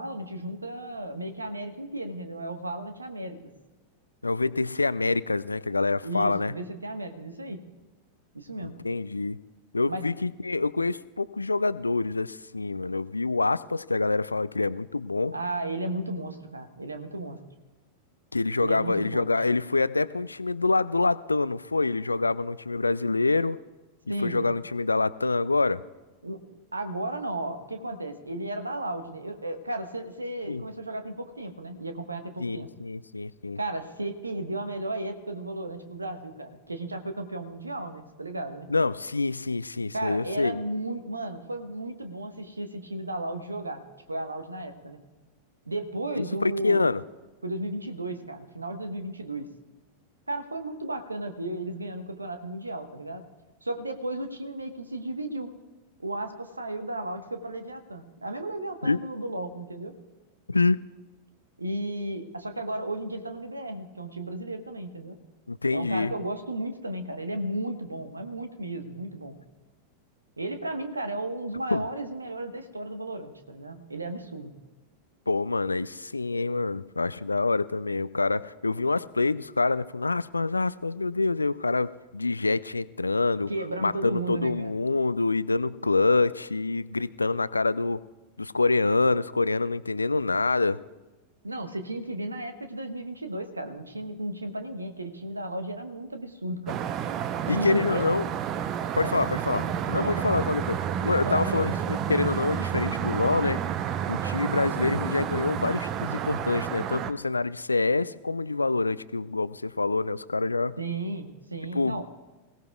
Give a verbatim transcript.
A gente junta meio que a América inteira, entendeu? Aí eu falo daqui Américas. É o V T C Américas, né? Que a galera fala, isso, né? V T C Américas, isso aí. Isso mesmo. Entendi. Eu Mas... vi que eu conheço poucos jogadores assim, mano. Eu vi o Aspas, que a galera fala que ele é muito bom. Ah, ele é muito monstro, cara. Ele é muito monstro. Que ele jogava, ele, é ele jogava, ele foi até para um time do, do Latam, não foi? Ele jogava no time brasileiro e foi jogar no time da Latam agora? Agora não, ó. O que acontece? Ele era da Loud, né? Eu, cara, você começou a jogar tem pouco tempo, né? E acompanhar tem pouco sim, tempo. Sim, sim, sim. Cara, você perdeu a melhor época do Valorant do Brasil, cara. Que a gente já foi campeão mundial, né? Você tá ligado, né? Não, sim, sim, sim. Cara, sim, era sei. muito, mano, foi muito bom assistir esse time da Loud jogar. Acho que foi a Loud na época, né? Depois. Isso foi que ano? Foi dois mil e vinte e dois, cara. Final de dois mil e vinte e dois. Cara, foi muito bacana ver eles ganhando o campeonato mundial, tá ligado? Só que depois o time meio que se dividiu. O Aspas saiu da Loud e foi pra Leviatã. A mesma Leviatã do, do LoL, entendeu? Sim. E... Só que agora, hoje em dia, ele tá no V B R, que é um time brasileiro também, entendeu? Entendi. É um cara que eu gosto muito também, cara. Ele é muito bom, é muito mesmo, muito bom. Ele, pra mim, cara, é um dos maiores e melhores da história do Valorant, tá ligado? Ele é absurdo. Pô, mano, aí sim, hein, mano. Eu acho da hora também. O cara, eu vi umas plays dos caras, né? Falando, aspas, aspas, meu Deus. Aí o cara de jet entrando, quebrando matando todo mundo, todo né, mundo e dando clutch, e gritando na cara do, dos coreanos, os coreanos não entendendo nada. Não, você tinha que ver na época de dois mil e vinte e dois, cara. Não tinha, não tinha pra ninguém. Aquele time da loja era muito absurdo. E que ele cenário de C S, como de Valorant, que igual você falou, né? Os caras já... Sim, sim, tipo, não.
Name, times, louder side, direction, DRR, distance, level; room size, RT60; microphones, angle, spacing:
voice 1, 0.0-3.4 6.0-7.6 8.3-8.7 9.9-10.1 15.3-17.4 18.6-19.3 24.1-24.4 26.2-32.7 33.5-38.7 39.9-43.8 44.1-45.0 45.6-46.8 47.4-49.5 50.3-53.2 53.6-55.5 56.0-59.9 61.6-65.2 65.7-69.4 70.4-74.6 83.5-84.7 91.4-96.8 97.5-98.0 99.0-99.3 99.6-100.5 101.2-101.7 110.8-112.0, right 1 dB, 80° right, 7 dB, 1.2 m, -34 dB
voice 2, 4.2-6.5 8.6-9.4 9.7-15.4 18.3-23.6 24.2-25.8 30.5-30.6 32.4-33.6 38.7-40.6 46.2-47.0 58.8-59.0 60.5-60.8 65.5-66.1 71.7-71.9 75.3-83.5 83.8-88.0 88.4-90.8 97.5-98.3 99.0-99.6 99.9-103.6 104.1-110.8 111.7-112.0, left 3 dB, 80° left, 18 dB, 0.4 m, -26 dB
sound 1, 96.7-107.1, right 9 dB, 35° right, 0.7 m, -30 dB
25.5 x 17.0 x 2.4 m, 1.2 s
figure-of-eight pair, 90°, 0 cm